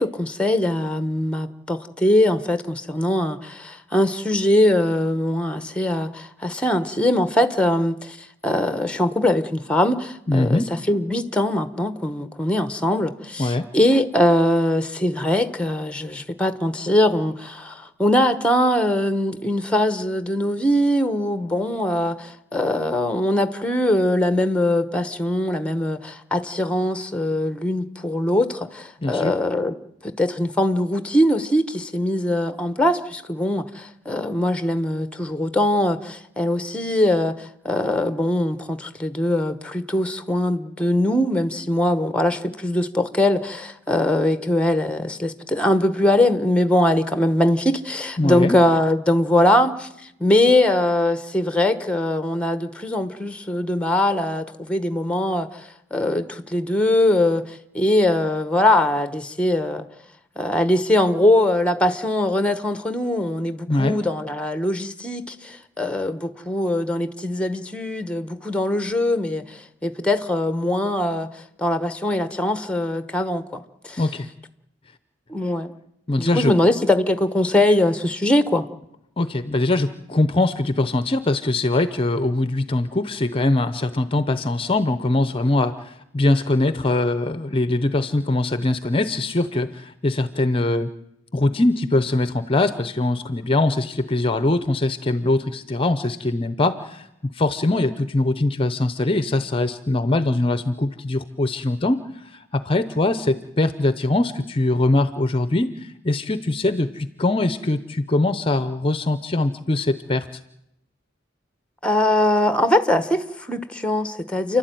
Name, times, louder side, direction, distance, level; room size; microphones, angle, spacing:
voice 1, 0.0-8.2 8.4-10.6 10.9-29.7 30.0-49.9 50.2-55.5 55.9-57.4 57.7-59.8 60.4-71.3 71.6-73.4 73.8-74.0 75.3-75.7 76.2-78.6 111.8-114.6, left 1 dB, 5° left, 1.1 m, -21 dB
voice 2, 10.3-10.7 13.4-13.7 29.0-29.4 48.2-48.6 63.7-64.0 74.0-74.3 76.1-76.5 79.2-90.9 91.3-97.1 97.3-110.3, left 2 dB, 30° left, 0.8 m, -22 dB
29.5 x 12.0 x 9.3 m
head